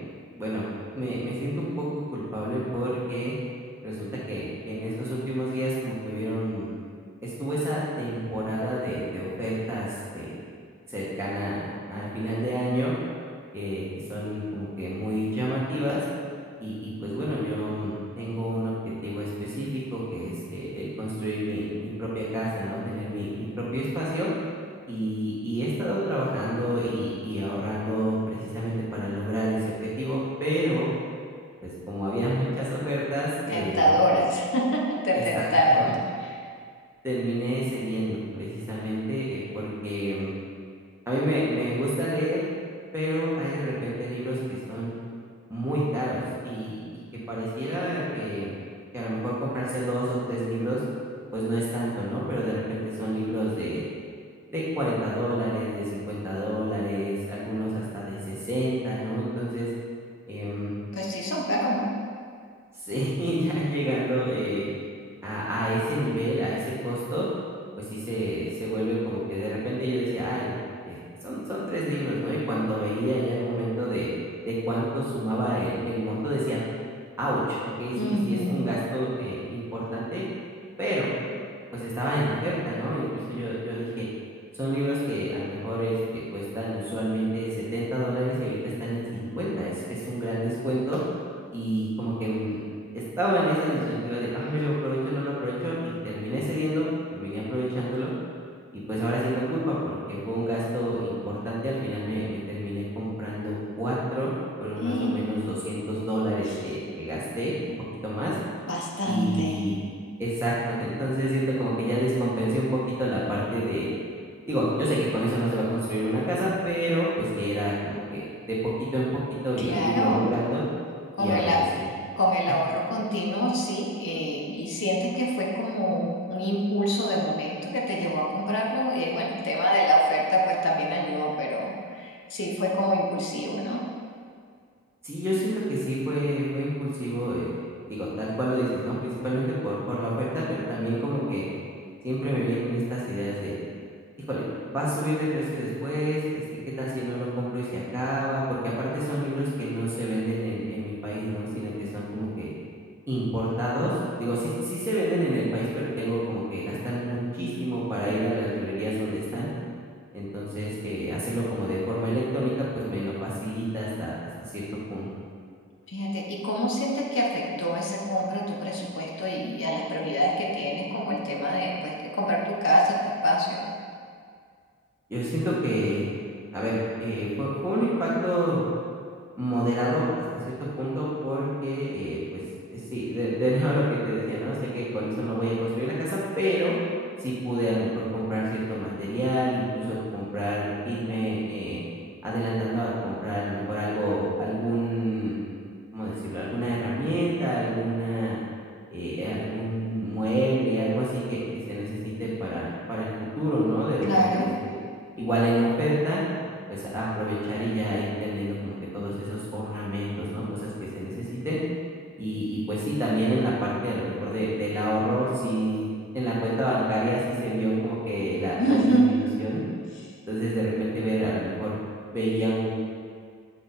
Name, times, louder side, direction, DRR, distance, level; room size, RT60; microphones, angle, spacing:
voice 1, 0.3-0.6 0.9-3.3 3.8-6.7 7.2-10.4 10.9-12.9 13.5-16.0 16.6-18.7 19.0-24.3 24.9-30.9 31.6-33.9 35.1-35.5 35.8-35.9 37.0-40.3 41.1-42.4 42.9-44.9 45.5-47.0 47.3-48.5 48.9-50.8 51.3-53.8 54.5-59.7 60.3-60.7 62.9-64.7 65.2-67.3 67.9-70.6 70.9-71.0 71.2-74.1 74.4-76.6 77.2-80.2 80.8-81.1 81.7-84.1 84.6-91.0 91.5-92.6 92.9-98.1 98.9-104.3 104.6-107.5 108.0-108.3 109.1-109.7 110.2-113.9 114.5-120.6 121.2-121.6 135.0-137.6 137.9-141.5 142.0-143.5 144.3-144.4 144.7-146.4 146.8-152.5 153.1-153.9 154.2-159.5 160.1-164.2 164.5-164.6 164.9-165.1 175.1-176.1 176.5-178.6 179.4-182.4 182.7-186.7 187.2-191.8 192.2-195.4 195.9-198.4 198.9-203.1 203.4-204.7 205.2-206.2 206.7-211.6 212.2-215.9 216.1-219.6 220.3-221.7 222.1-222.7, equal, 10° right, -7 dB, 1.3 m, -28 dB
voice 2, 33.5-36.0 36.3-36.4 60.9-61.9 77.9-78.6 104.8-105.2 108.7-109.6 119.6-120.3 121.2-121.8 122.2-133.8 165.9-173.0 173.2-173.6 204.1-204.4 218.6-219.1, equal, 60° left, -2 dB, 0.9 m, -25 dB
7.7 x 4.3 x 4.0 m, 2.1 s
head